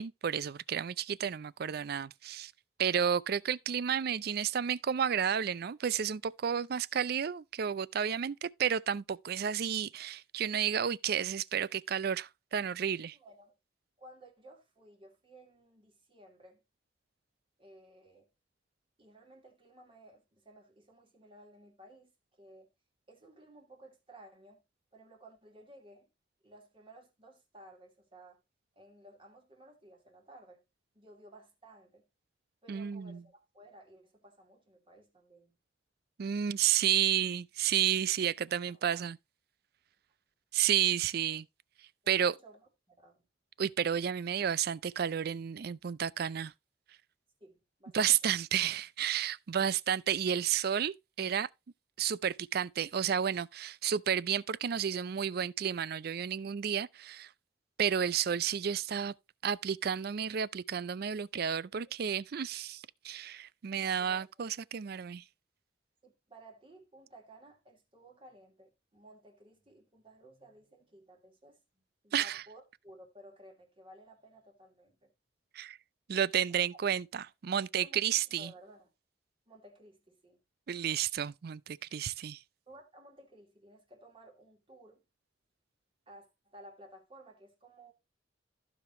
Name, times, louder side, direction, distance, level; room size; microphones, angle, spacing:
voice 1, 0.0-2.5 2.8-13.2 32.7-33.2 36.2-39.2 40.5-41.5 42.1-42.3 43.6-46.5 47.9-51.5 52.0-57.3 57.8-59.1 59.4-65.2 72.1-72.4 75.5-75.8 76.1-78.5 80.7-82.4, right 8 dB, 55° right, 0.4 m, -31 dB
voice 2, 13.1-13.5 14.0-16.6 17.6-18.3 19.0-22.7 23.1-24.6 24.9-26.1 26.4-28.4 28.7-30.6 30.9-32.0 32.6-35.5 38.5-39.0 42.0-43.2 47.4-48.2 63.8-64.5 66.0-75.1 77.5-78.9 79.5-80.4 82.7-85.0 86.1-87.9, right 1 dB, 30° right, 2.7 m, -56 dB
15.0 x 5.1 x 2.9 m
head